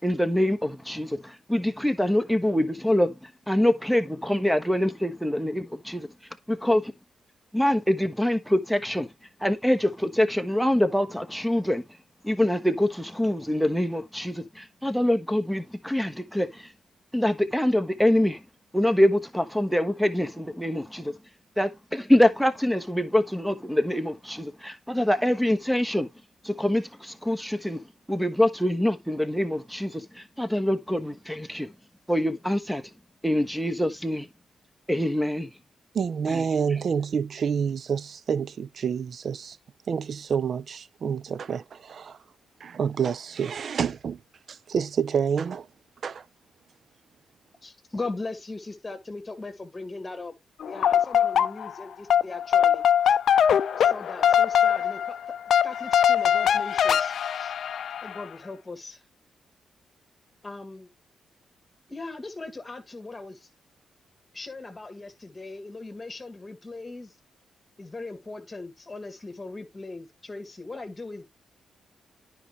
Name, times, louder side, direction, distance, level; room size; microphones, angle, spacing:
voice 1, 0.0-3.2 3.5-6.1 6.5-6.9 7.5-9.1 9.4-11.8 12.2-16.7 17.1-18.4 18.7-21.1 21.6-26.1 26.4-27.8 28.1-31.7 32.1-32.8 33.2-34.3 34.9-35.5 36.3-36.4, left 1 dB, ahead, 1.2 m, -25 dB
voice 2, 35.9-39.6 39.9-42.2 42.6-44.2 44.5-45.7 46.0-46.2, right 7 dB, 60° right, 0.4 m, -28 dB
voice 3, 47.6-50.3 50.6-53.1 53.7-55.4 55.6-57.5 58.0-59.0 60.4-60.9 61.9-63.5 64.3-67.1 67.8-71.2, left 3 dB, 25° left, 2.0 m, -39 dB
sound 1, 50.6-51.8 52.1-58.2, left 9 dB, 75° left, 0.4 m, -22 dB
9.9 x 5.3 x 3.1 m
cardioid pair, 60°, 0 cm